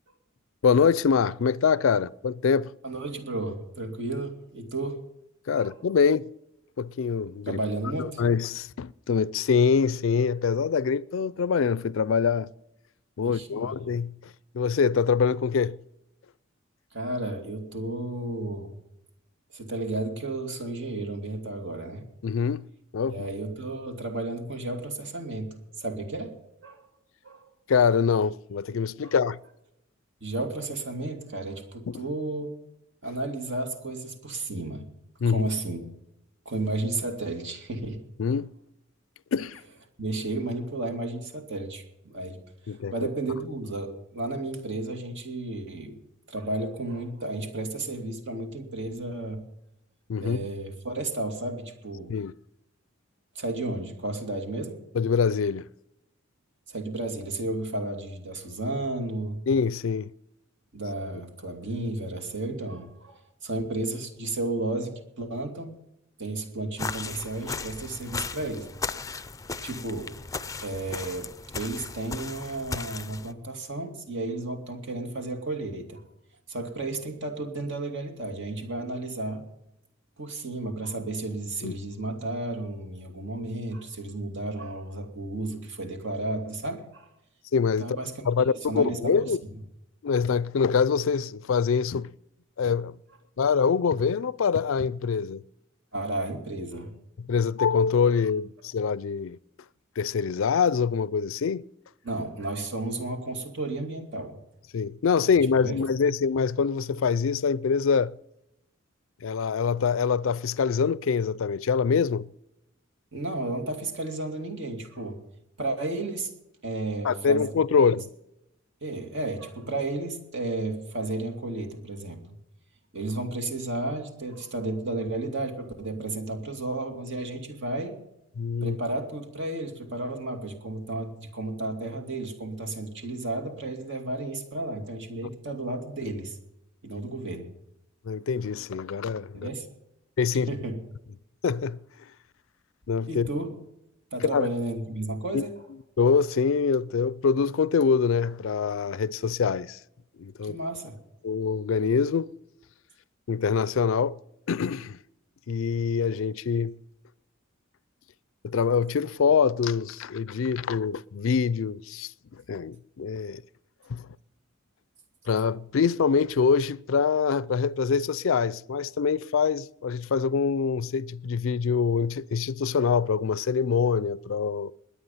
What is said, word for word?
Boa noite, Marco. Como é que tá, cara? Quanto tempo? Boa noite, bro. Tranquilo? E tu? Cara, tudo bem. Um pouquinho Trabalhando gripado, muito? mas tô- sim, sim. Apesar da gripe, tô trabalhando. Fui trabalhar hoje, Ixi, Maria. ontem. E você, tá trabalhando com o quê? Cara, eu tô. Você tá ligado que eu sou engenheiro ambiental agora, né? Uhum. E Oh, aí eu tô trabalhando com geoprocessamento. Sabe o que é? cara, não. Vai ter que me explicar. Geoprocessamento, cara, é tipo tu analisar as coisas por cima. Como Uhum. assim? Com imagem de satélite. Uhum. Mexer e manipular a imagem de satélite. Aí vai Entendi. depender do uso. Lá na minha empresa a gente trabalha com muita, a gente presta serviço para muita empresa Uhum. é, florestal, sabe? Tipo, Sim. sai de onde? Qual a cidade mesmo? Sou de Brasília. Sai de Brasília. Você ouviu falar de, da Suzano, Sim, sim. da Klabin, Veracel? Então, são empresas de celulose que plantam, tem esse plantio comercial e a gente presta esse serviço para eles. Tipo, é, eles têm uma, uma plantação e aí eles estão querendo fazer a colheita. Só que para isso tem que estar tudo dentro da legalidade. A gente vai analisar por cima para saber se eles, se eles desmataram em algum momento, se eles mudaram o o uso que foi declarado, sabe? Sim, mas Então é então você basicamente trabalha para isso, o analisar por governo? cima. Mas na- no caso vocês fazem isso é, para o governo ou para a empresa? Para a empresa. Empresa ter controle, sei lá, de terceirizados, alguma coisa assim? Não, nós somos uma consultoria ambiental. Sim. Não, A sim, gente mas, mas, presta. esse, mas quando você faz isso, a empresa, ela, ela tá, ela tá fiscalizando quem exatamente? Ela mesma? Não, ela não está fiscalizando ninguém. Tipo, para eles é, Ah, ter um faz, controle. É, é, tipo, para eles é, fazerem a colheita, por exemplo, eles vão precisar de, ter, de estar dentro da legalidade para poder apresentar para os órgãos e a gente vai Hum, preparar tudo para eles, preparar os mapas de como está de como tá a terra deles, de como está sendo utilizada para eles levarem isso para lá. Então a gente meio que está do lado deles e não do governo, não entendi, sim. Agora, agora entendeu? fez sentido. Não, E porque, tu, tá cara, trabalhando aí com a mesma coisa? tô assim, eu, eu produzo conteúdo, né, para redes sociais. Que Então, massa. o organismo internacional e a gente eu, traba- eu tiro fotos, edito vídeos, pra, principalmente hoje para as redes sociais, mas também faz a gente faz algum sei, tipo de vídeo inti- institucional para alguma cerimônia, para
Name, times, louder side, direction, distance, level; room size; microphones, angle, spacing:
voice 1, 0.6-2.7 5.5-6.3 6.8-7.6 8.0-12.5 13.2-15.8 22.2-22.7 22.9-23.3 27.7-29.4 31.9-32.0 35.2-35.5 38.2-38.5 39.3-39.6 42.7-42.9 50.1-50.4 52.1-52.3 54.9-55.7 59.5-60.1 81.6-81.7 87.5-88.0 88.3-89.4 90.0-92.1 92.6-93.0 93.4-95.4 97.3-99.4 100.0-101.6 104.7-108.2 109.2-112.3 117.0-118.0 128.4-128.8 138.0-139.5 140.2-140.5 141.4-141.8 142.9-143.3 144.2-144.5 145.3-145.4 146.0-149.8 150.2-150.6 151.2-152.3 153.3-154.2 154.5-155.0 155.5-156.8 158.4-163.4 163.9-164.1 165.3-174.7, left 6 dB, 65° left, 0.4 m, -24 dB
voice 2, 2.8-5.0 5.6-5.7 7.4-8.2 13.2-13.8 16.9-18.8 19.5-22.0 23.1-26.4 26.6-26.9 27.2-27.5 29.0-29.1 30.2-32.5 33.0-34.9 35.3-35.8 36.4-38.0 40.0-42.4 42.6-46.0 46.3-49.4 50.2-52.1 53.3-54.8 56.7-59.4 60.7-65.8 66.2-68.7 69.6-70.1 70.6-76.0 76.5-79.4 80.2-87.1 87.8-88.1 88.5-89.3 95.9-96.9 102.0-104.4 105.6-105.8 113.1-115.2 115.6-116.3 116.6-117.4 117.7-117.9 118.8-122.4 122.9-128.0 128.6-136.4 136.8-137.5 139.3-139.7 140.5-140.8 143.1-143.5 144.1-145.5 150.4-151.0, right 2 dB, 60° right, 2.5 m, -33 dB
sound 1, 66.8-73.3, left 4 dB, 15° left, 0.5 m, -36 dB
21.0 x 8.5 x 5.7 m
head